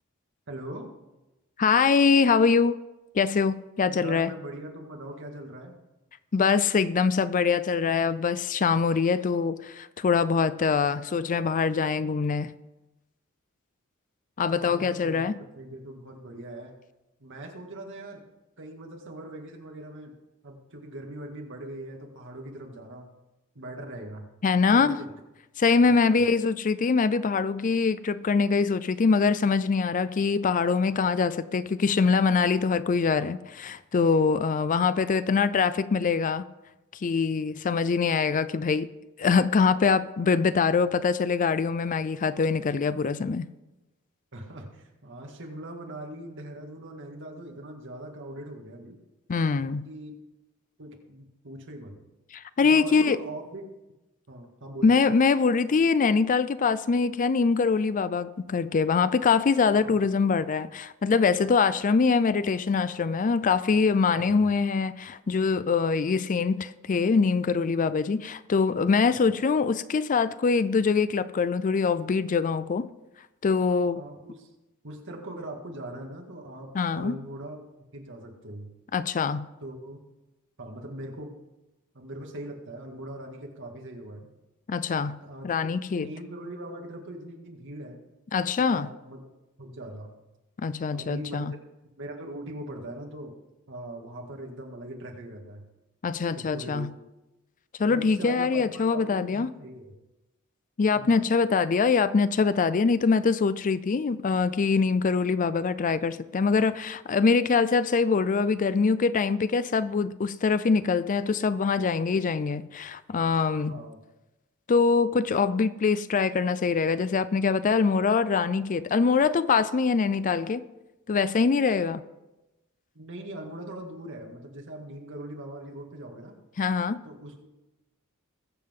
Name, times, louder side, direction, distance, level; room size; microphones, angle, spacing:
voice 1, 0.5-0.9 3.9-5.7 14.5-16.7 17.2-18.3 18.6-20.1 20.4-23.1 23.5-24.3 24.7-25.1 25.8-26.2 44.3-49.0 49.8-50.1 50.8-52.0 52.6-53.7 54.3-55.0 59.8-60.0 64.1-64.5 69.1-69.3 74.0-74.5 74.8-77.6 77.9-78.7 79.6-80.0 80.6-81.3 81.9-84.3 85.2-88.0 88.6-89.2 89.6-90.1 90.9-91.4 92.0-93.3 93.7-95.6 96.3-96.9 97.9-99.9 101.0-101.2 113.7-114.0 122.9-126.3 127.0-127.5, right 1 dB, 60° right, 2.1 m, -41 dB
voice 2, 1.6-2.8 3.1-4.3 6.3-12.5 14.4-15.3 24.4-25.0 25.6-36.5 36.9-38.9 39.2-43.5 49.3-49.9 52.3-53.2 54.8-72.9 73.4-74.0 76.7-77.1 78.9-79.5 84.7-85.2 85.4-86.1 88.3-88.9 90.6-91.5 96.0-96.9 97.8-99.5 100.8-113.8 114.7-120.6 121.1-122.0 126.6-127.0, left 5 dB, 35° left, 0.4 m, -24 dB
20.5 x 7.7 x 3.7 m
head